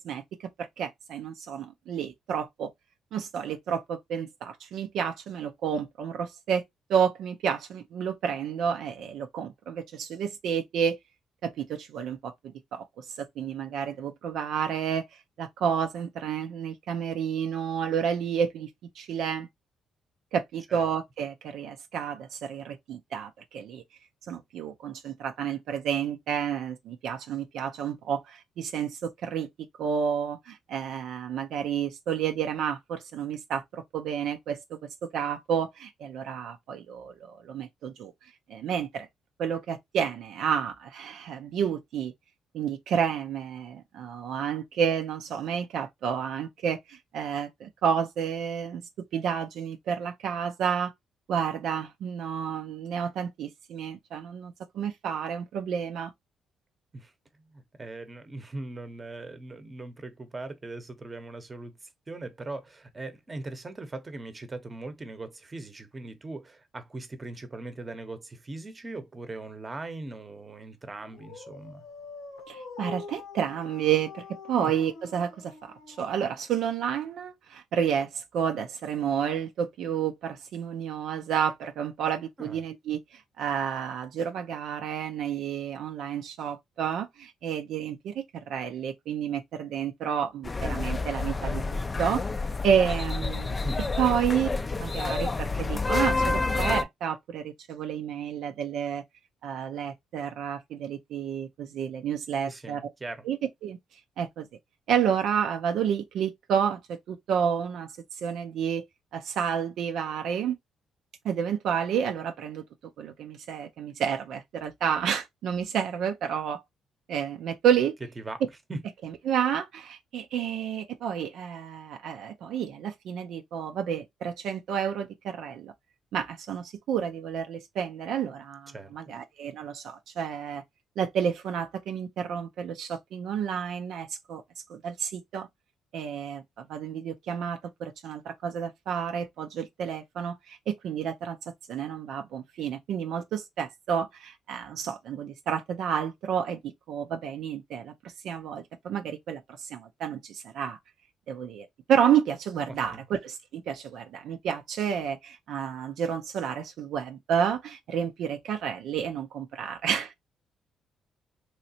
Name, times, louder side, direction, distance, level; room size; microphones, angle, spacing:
voice 1, 0.0-2.7 3.1-6.6 6.9-11.0 11.4-15.0 15.4-18.7 19.0-19.5 20.3-23.8 24.3-29.5 29.8-34.6 35.0-38.1 38.5-39.1 39.4-42.1 42.5-48.8 49.1-50.9 51.3-56.1 72.5-92.2 92.6-93.6 94.0-94.5 94.8-99.0 99.4-102.8 103.3-103.8 104.2-104.5 104.9-107.9 108.2-108.8 109.1-110.6 111.2-112.6 113.0-116.6 117.1-118.0 119.0-125.7 126.1-130.6 131.0-134.4 134.7-135.5 135.9-141.4 141.7-146.6 146.9-150.8 151.3-160.1, right 8 dB, 80° right, 0.4 m, -30 dB
voice 2, 57.5-61.7 62.1-71.8 74.5-74.7 82.4-82.6 93.6-93.8 102.4-103.3 118.2-118.4 118.7-118.8 128.7-129.0 152.7-153.0, right 2 dB, 25° right, 0.8 m, -40 dB
Dog, 71.0-76.6, left 4 dB, 85° left, 0.9 m, -45 dB
Tràfic a Tanger, 90.4-96.8, left 3 dB, 25° left, 0.4 m, -28 dB
3.1 x 2.9 x 2.7 m
cardioid pair, 90°, 0 cm